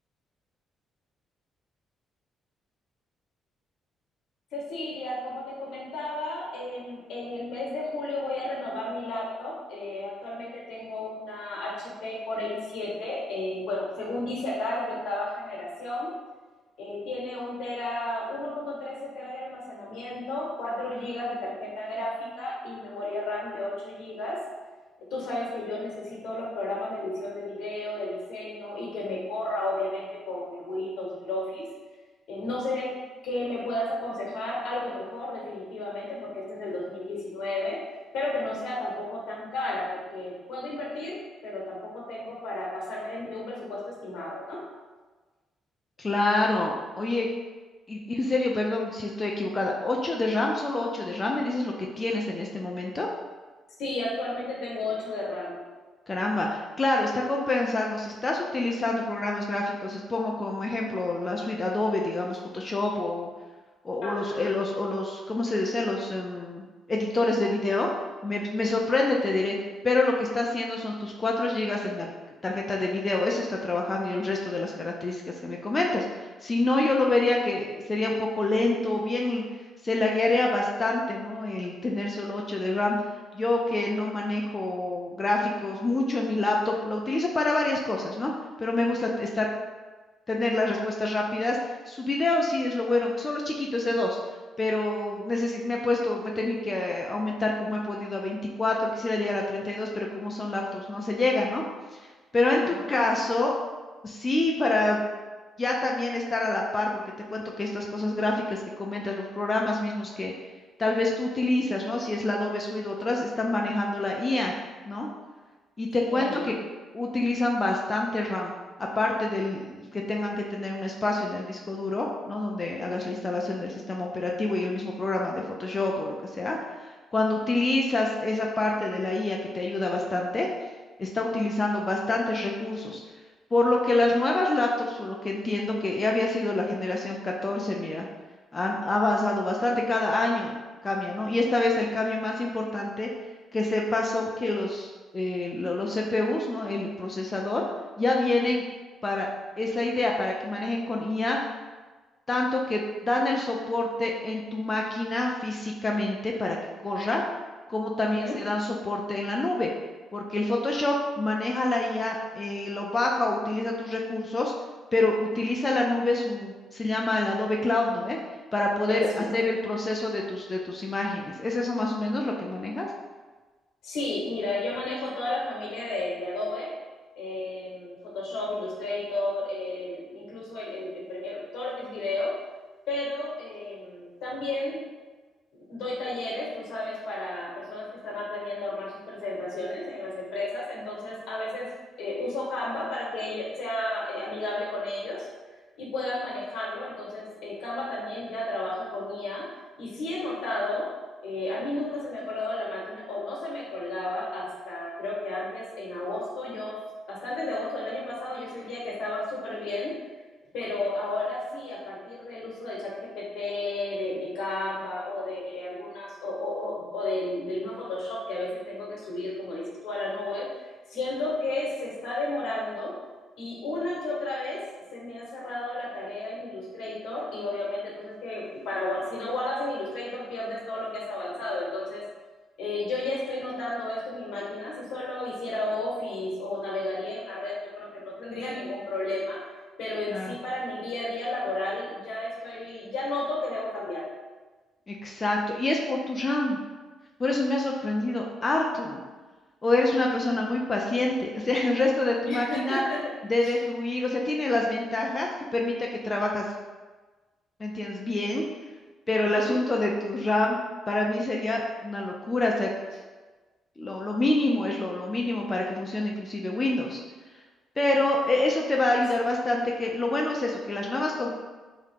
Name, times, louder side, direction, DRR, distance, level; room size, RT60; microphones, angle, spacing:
voice 1, 4.5-16.1 16.8-24.4 25.1-31.6 32.3-32.9 33.2-37.8 38.1-44.6 53.8-55.6 64.0-64.4 102.5-102.9 116.0-116.5 158.0-158.4 168.9-169.2 173.8-176.7 177.2-182.3 182.9-184.8 185.7-191.7 192.0-195.3 195.8-199.5 199.8-200.9 201.2-206.8 207.1-210.0 210.5-220.5 220.9-222.9 223.4-224.6 224.9-232.0 232.6-239.4 239.8-244.0 250.3-250.7 252.2-253.1 253.4-253.5 259.1-259.5, left 2 dB, 80° left, -3 dB, 1.1 m, -33 dB
voice 2, 46.0-47.3 47.9-53.1 56.1-63.3 63.8-67.9 68.2-69.5 69.8-72.1 72.4-76.1 76.4-79.4 79.8-83.0 83.3-88.3 88.6-89.5 90.3-94.2 94.6-101.6 102.3-103.5 104.0-105.0 105.6-107.0 107.3-110.3 110.8-114.5 114.9-115.1 115.8-116.5 116.9-118.5 118.8-126.6 126.8-130.5 131.0-133.0 133.5-138.1 138.5-140.6 140.8-143.1 143.5-144.9 145.1-147.7 148.0-148.6 149.0-149.3 149.6-151.4 152.3-156.6 156.8-157.2 157.7-159.7 160.1-164.5 164.9-168.2 168.5-172.9 240.1-240.4 244.9-246.6 247.2-249.0 249.6-252.8 253.3-256.4 257.6-258.4 259.1-260.6 260.9-262.7 263.8-267.0 267.8-271.3, left 2 dB, 30° left, -1 dB, 0.5 m, -27 dB
3.6 x 2.7 x 3.5 m, 1.3 s
cardioid pair, 90°, 0 cm